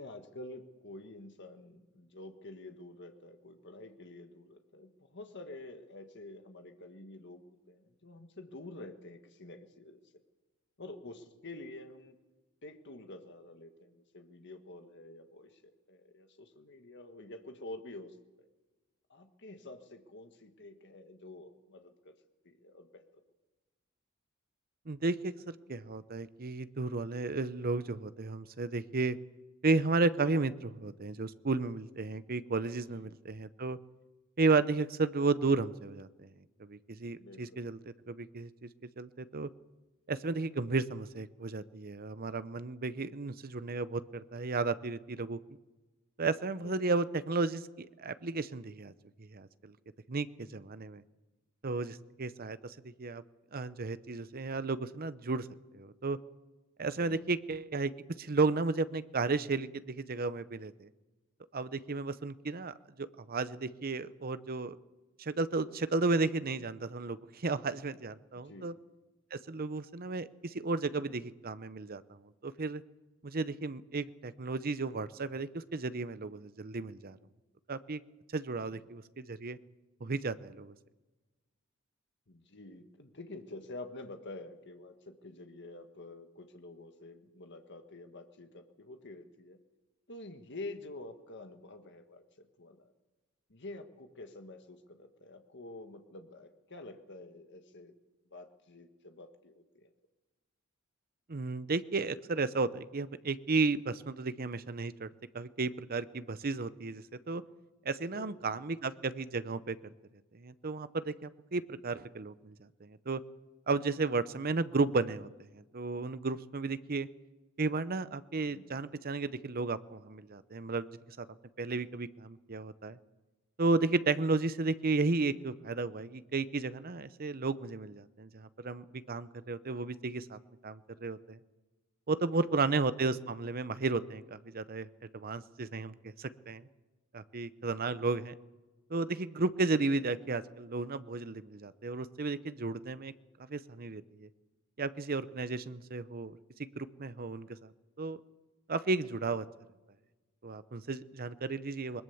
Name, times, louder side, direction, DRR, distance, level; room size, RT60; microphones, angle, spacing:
voice 1, 0.0-10.0 10.8-12.1 12.6-18.1 19.1-22.2 22.4-23.0 32.9-33.1 37.2-37.6 46.6-46.9 56.9-57.3 68.4-68.7 78.7-78.8 82.3-89.6 90.1-92.9 93.5-97.9 98.3-99.9 108.1-108.4 118.5-118.7 132.5-132.6 137.6-137.9, left 2 dB, 55° left, 6 dB, 1.6 m, -48 dB
voice 2, 24.9-29.2 29.6-33.8 34.4-36.3 36.6-37.8 38.1-38.7 39.0-39.5 40.1-45.4 46.2-48.9 49.2-49.7 50.1-51.0 51.6-53.2 53.5-55.5 55.7-56.2 56.8-57.9 58.2-60.9 61.5-64.8 65.2-68.7 69.3-72.8 73.2-77.2 77.7-78.0 78.3-79.6 80.0-80.8 101.3-105.1 105.3-107.4 107.8-109.8 110.3-112.5 112.8-113.2 113.7-115.3 115.5-117.1 117.6-120.9 121.2-121.3 121.6-123.0 123.6-131.4 132.1-134.9 135.1-136.7 137.1-138.3 138.9-143.1 143.5-144.3 144.8-148.2 148.7-149.5 150.4-152.0, right 3 dB, 45° right, 14 dB, 0.8 m, -33 dB
21.0 x 20.5 x 7.1 m, 1.2 s
head